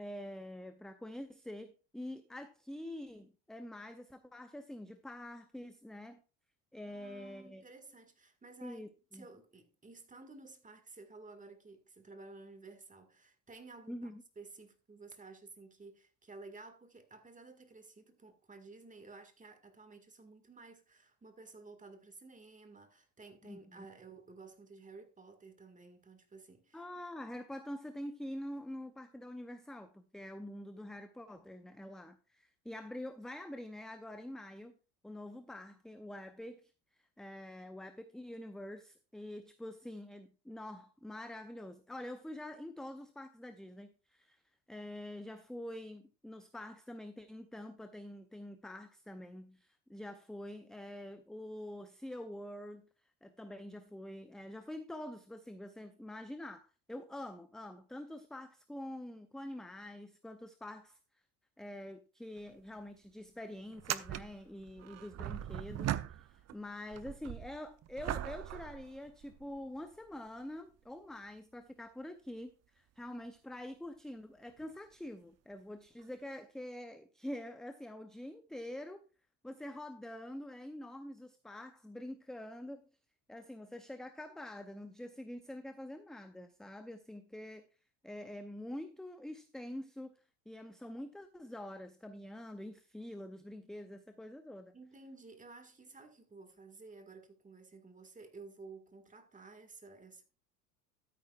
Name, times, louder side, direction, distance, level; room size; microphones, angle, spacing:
voice 1, 0.0-6.2 6.7-7.6 8.6-9.3 13.9-14.2 23.4-23.8 26.7-34.8 35.0-36.7 37.0-44.4 44.7-52.9 53.2-61.0 61.6-79.0 79.4-82.8 83.3-87.6 88.0-90.1 90.5-94.8, left 1 dB, ahead, 0.6 m, -46 dB
voice 2, 6.9-8.8 9.1-26.9 94.7-100.2, right 3 dB, 15° right, 1.9 m, -54 dB
sound 1, 62.4-62.5 62.8-62.9 63.7-66.6 66.9-69.6 70.3-70.4 74.5-74.6 76.0-76.1, right 12 dB, 35° right, 0.7 m, -40 dB
13.0 x 9.0 x 2.4 m
hypercardioid pair, 80°, 44 cm